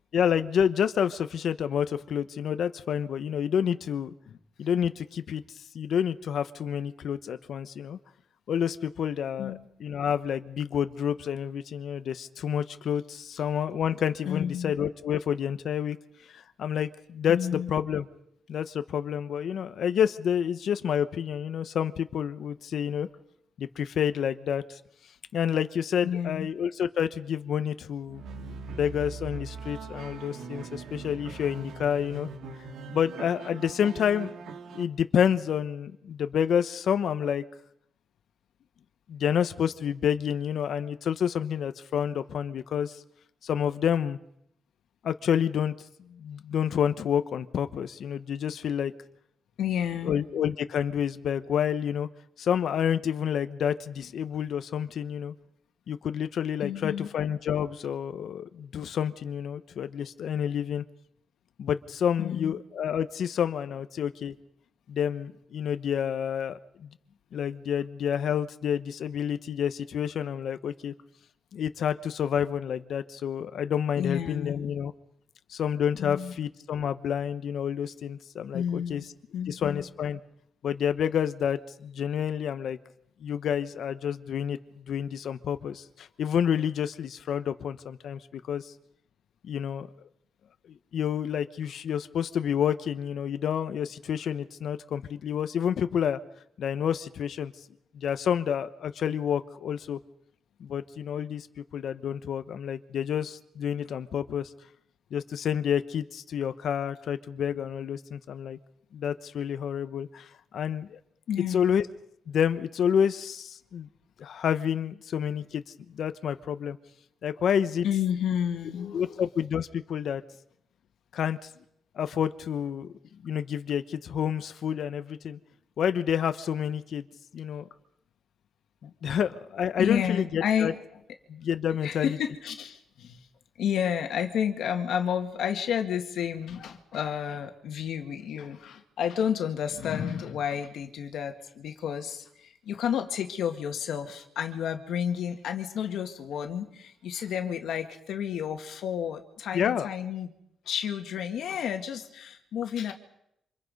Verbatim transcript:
Yeah, like ju- just have sufficient amount of clothes, you know, that's fine. But you know, you don't need to you don't need to keep it, you don't need to have too many clothes at once, you know. All those people that, you know, have like big wardrobes and everything, you know, there's too much clothes, someone one can't even decide what to wear for the entire week. I'm like, that's the problem. That's the problem. But you know, I guess the, it's just my opinion, you know. Some people would say, you know, they prefer it like that. And like you said, Yeah. I also try to give money to beggars on the streets and all those things, especially if you're in the car, you know. But uh, at the same time, it depends on the beggars. Some I'm like, they're not supposed to be begging, you know, and it's also something that's frowned upon because some of them actually don't don't want to work on purpose. You know, they just feel like Yeah. all, all they can do is beg. While you know, some aren't even like that disabled or something. You know, you could literally like try to find jobs or do something, you know, to at least earn a living. But some you I would see some and I would say, okay, them, you know, their like their their health, their disability, their situation, I'm like, okay, it's hard to survive on like that, so I don't mind helping Yeah. them, you know. Some don't have feet, some are blind, you know, all those things. I'm like, okay, s- this one is fine. But there are beggars that genuinely I'm like, you guys are just doing it doing this on purpose. Even religiously it's frowned upon sometimes because, you know, you like you sh- you're supposed to be working, you know, you don't, your situation it's not completely worse. Even people are that are in worse situations, there are some that actually work also. But you know, all these people that don't work, I'm like, they're just doing it on purpose, just to send their kids to your car, try to beg and all those things. I'm like, that's really horrible. And it's Yeah. always them, it's always having so many kids. That's my problem. Like, why is it, what's up with those people that can't afford to, you know, give their kids homes, food and everything? Why do they have so many kids, you know? I, I don't really Yeah. get that, I get that mentality. Yeah, I think I'm I'm of I share the same uh view with you. I don't understand why they do that because you cannot take care of yourself and you are bringing, and it's not just one. You see them with like three or four tiny Yeah, tiny children. Yeah, just moving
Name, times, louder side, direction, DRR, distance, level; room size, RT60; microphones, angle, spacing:
voice 1, 0.1-4.1 4.6-5.4 5.7-8.0 8.5-16.0 16.3-18.1 18.5-23.1 23.6-24.8 25.3-32.3 32.9-37.4 39.1-43.0 43.4-44.2 45.0-45.7 46.1-48.9 50.0-52.1 52.4-55.3 55.9-60.8 61.6-64.3 64.9-66.6 67.3-70.9 71.5-74.9 75.5-79.0 79.5-80.2 80.6-82.8 83.2-84.6 84.9-88.7 89.4-89.9 90.9-96.2 96.6-97.5 97.9-100.0 100.6-101.5 101.7-104.5 105.1-108.6 108.9-111.0 111.5-111.9 112.3-113.9 114.2-115.6 115.9-116.8 117.2-117.9 118.9-120.2 121.1-121.4 121.9-122.9 123.2-125.4 125.8-127.0 127.3-127.7 128.8-130.7 131.3-132.2 149.5-149.9, left 8 dB, 60° left, 10 dB, 1.1 m, -29 dB
voice 2, 14.3-14.8 17.3-17.7 26.0-26.5 49.6-50.2 56.6-57.1 62.2-62.6 74.0-74.7 76.0-76.3 78.5-79.0 79.3-79.8 111.3-111.7 117.8-119.2 128.8-128.9 129.8-130.8 131.8-133.2 133.6-150.3 150.7-152.9, left 8 dB, 80° left, 5 dB, 2.1 m, -31 dB
sound 1, 28.1-34.8, right 4 dB, 70° right, 1.8 m, -41 dB
28.5 x 26.5 x 5.4 m, 0.76 s
wide cardioid pair, 165°, 0 cm